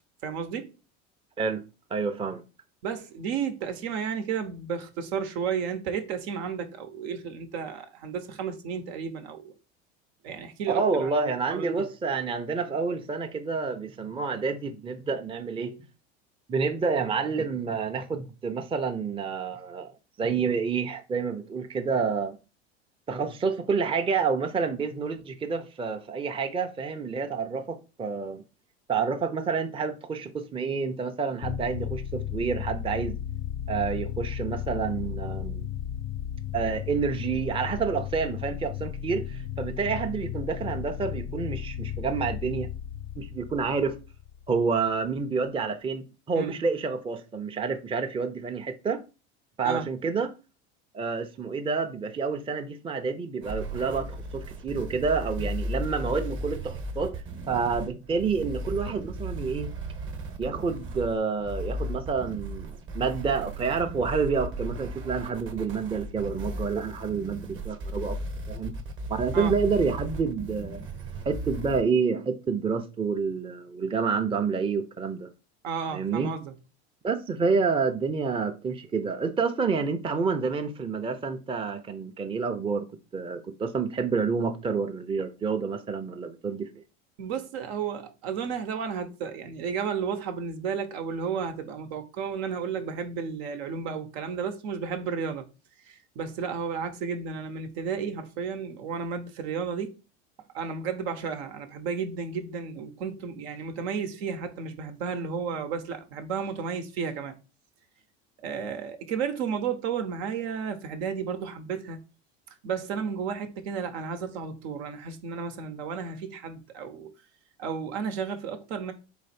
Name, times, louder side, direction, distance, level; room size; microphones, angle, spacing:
voice 1, 0.2-0.7 2.8-9.5 10.2-11.8 46.3-46.6 49.6-49.9 69.3-69.6 75.6-76.5 87.2-95.5 95.9-99.9 100.5-107.3 108.4-112.0 112.6-117.1 117.6-118.9, right 6 dB, 70° right, 0.9 m, -33 dB
voice 2, 1.9-2.4 10.7-15.8 16.5-19.9 20.2-22.4 23.1-28.4 28.9-33.1 33.7-35.7 36.5-42.7 43.2-44.0 44.5-49.0 49.6-50.3 50.9-57.2 57.5-59.7 60.4-68.2 68.5-68.7 69.1-70.8 71.3-75.3 75.9-76.3 77.0-82.9 83.1-86.7, right 5 dB, 15° right, 0.6 m, -28 dB
sound 1, 31.4-44.8, left 10 dB, 40° left, 0.5 m, -35 dB
sound 2, 53.4-71.8, right 1 dB, 35° right, 1.0 m, -36 dB
4.1 x 3.1 x 4.2 m
hypercardioid pair, 85°, 33 cm